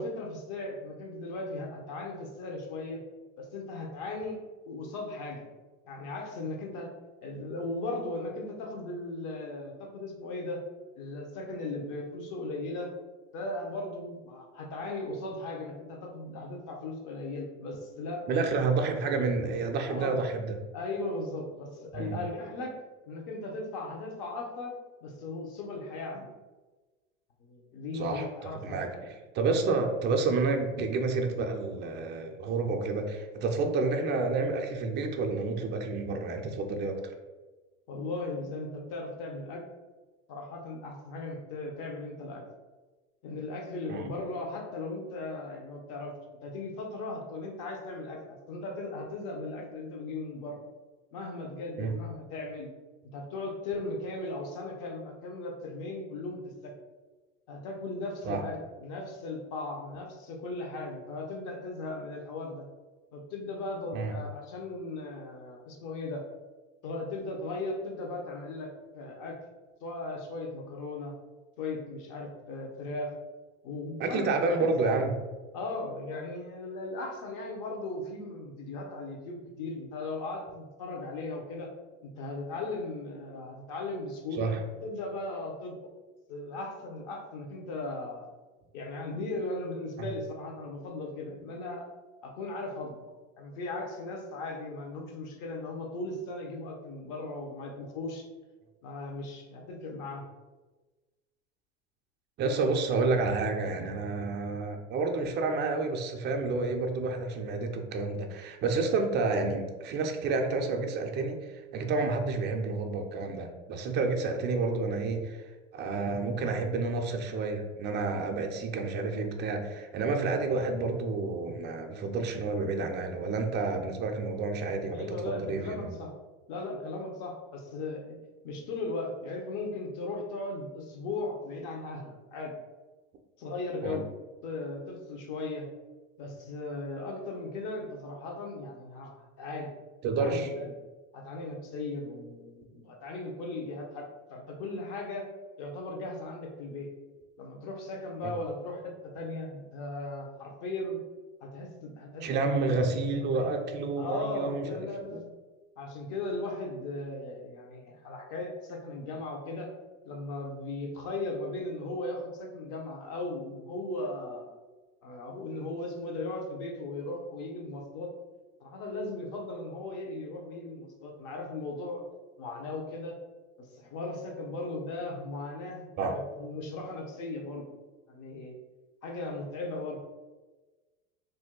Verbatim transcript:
فكرة في السعر انك انت دلوقتي هتعاني في السعر شوية، بس انت هتعاني قصاد حاجة. يعني عكس انك انت، وبرضه انك انت تاخد ال... تاخد اسمه ايه ده، السكن اللي بفلوسه قليلة، ده برضه هتعاني قصاد حاجة، انك انت هتاخد هتدفع فلوس قليلة، بس لا. من الاخر هتضحي بحاجه، من يا ضحي بده يا اه ضحي بده. ايوه بالظبط، بس مم. الارجح لك انك انت تدفع هتدفع اكتر، بس سبل الحياة احسن. يعني دي صح، برضه اتفق حاجة معاك. حاجة طب يا اسطى طب يا اسطى مننا جينا سيره بقى ال- الغربه وكده، انت تفضل ان احنا نعمل اكل في البيت ولا نطلب اكل من بره؟ يعني انت تفضل ايه اكتر؟ والله اذا انت بتعرف تعمل اكل، صراحة أحسن حاجة إنك ت- تعمل أنت الأكل. لأن الأكل اللي من مم. بره حتى لو أنت يعني ما بتعرفش، أنت هتيجي فترة هتكون أنت عايز تعمل أكل، أصل أنت هت- هتزهق من الأكل اللي أنت بتجيبه من بره. مهما تجدد مم. مهما تعمل، أنت بتقعد ترم كامل أو سنة كام- كاملة بترمين كلهم في السكن، هتاكل نفس صح. الأكل نفس الطعم نفس كل حاجة، فهتبدأ تزهق من الحوار ده. فبتبدأ بقى ض- مم. آه، عشان آه، اسمه إيه ده، تغ- تبدأ تغير، تبدأ بقى تعمل لك أكل، سواء شوية مكرونة، شوية مش عارف آه، فراخ، اكل وبرضه تعبان يعني برضو يا عم. اه يعني ال- الأحسن يعني برضه في فيديوهات على اليوتيوب كتير، انت لو قعدت تتفرج عليها وكده انت هتتعلم آه، هتتعلم بسهولة صح. وتبدأ بقى تطبخ. بس الأحسن الأحسن انك انت، يعني دي انا بالنسبة لي صراحة انا بفضل كده ان انا اكون عارف اطبخ. يعني في عكس ناس عادي ما عندهمش مشكله ان هم طول السنه يجيبوا اكل من بره وما يطبخوش، ما مش هتفرق معاهم. لسه بص هقول لك على حاجه، يعني انا انا برضه مش فارقه معايا قوي، بس فاهم اللي هو ايه، برضه الواحد عشان معدته والكلام ده. بس يا اسطى انت يعني في ناس كتير، يعني انت مثلا لو جيت سالتني، اكيد طبعا ما حدش بيحب الغربه والكلام ده، بس انت لو جيت سالتني برضه انا ايه، آه ممكن احب ان انا افصل شويه، ان انا ابعد سيكه مش عارف ايه بتاع. انما في العادي الواحد برضه ما بيفضلش ان هو يبقى بعيد عن اهله. ولا انت بالنسبه لك الموضوع مش عادي؟ ولا انت ايوه لا تفضل ايه كلامك فيهم؟ صح، لا لا كلامك صح، بس مش طول الوقت. يعني انت ممكن تروح تقعد اسبوع بعيد عن اهلك عادي، تغير مم. جو، ت- تفصل شويه. بس اكتر من كده انت صراحه يعني هتعاني، هتعاني تقدرش. بجد، هتعاني نفسيا وهتعاني من كل الجهات. حتى فانت كل حاجه يعتبر جاهزه عندك في البيت، لما تروح سكن بقى ولا تروح حته تانية انت حرفيا هتحس هتحس تشيل هم بفرق رهيب. غسيل واكل وميه اه ومش لا لا عارف لا، ايه. عشان كده الواحد آه، يعني على حكاية سكن الجامعة وكده، لما بيتخير ما بين ان هو ياخد سكن جامعة او ان هو او ان هو اسمه ايه ده يقعد في بيته ويروح ويجي بمواصلات، صراحة لازم يفضل ان هو ي- يروح ويجي بمواصلات. انا عارف الموضوع معاناة وكده، بس حوار السكن برضه ده معاناة صح. آه، ومش راحة نفسية برضه، يعني حاجة متعبة برضه.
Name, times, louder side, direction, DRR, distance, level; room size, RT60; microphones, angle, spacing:
voice 1, 0.0-3.0 3.4-4.4 4.7-5.5 5.9-6.9 7.2-10.6 11.0-12.9 13.3-18.5 19.9-20.2 20.7-22.7 23.1-24.7 25.0-26.3 27.4-29.0 37.9-39.6 40.3-42.4 43.2-46.1 46.4-50.6 51.1-52.7 53.1-56.7 57.5-62.7 63.1-66.2 66.8-69.4 69.8-71.1 71.6-73.1 73.6-75.0 75.5-81.7 82.0-84.6 84.8-85.8 86.3-88.3 88.7-91.9 92.2-93.0 93.4-98.2 98.8-100.2 104.5-104.6 124.9-126.1 126.5-128.1 128.4-132.5 133.4-134.1 134.4-135.7 136.2-139.7 140.2-140.7 141.1-145.3 145.6-146.9 147.4-151.0 151.4-152.9 153.2-153.5 154.0-155.2 155.8-159.7 160.0-164.6 165.0-168.1 168.6-172.0 172.4-173.1 173.6-177.6 178.1-178.5 179.0-180.0, left 2 dB, 50° left, 1 dB, 0.8 m, -37 dB
voice 2, 18.3-20.6 21.9-22.2 27.9-28.3 28.6-37.1 43.9-44.1 51.8-51.9 58.3-58.4 63.9-64.1 74.0-75.1 84.4-84.6 90.0-90.1 102.4-125.9 133.8-134.0 140.0-140.5 148.2-148.3 152.2-155.2 176.0-176.2, right 3 dB, 30° right, 3 dB, 0.4 m, -30 dB
2.6 x 2.2 x 3.7 m, 1.2 s
supercardioid pair, 105°, 39 cm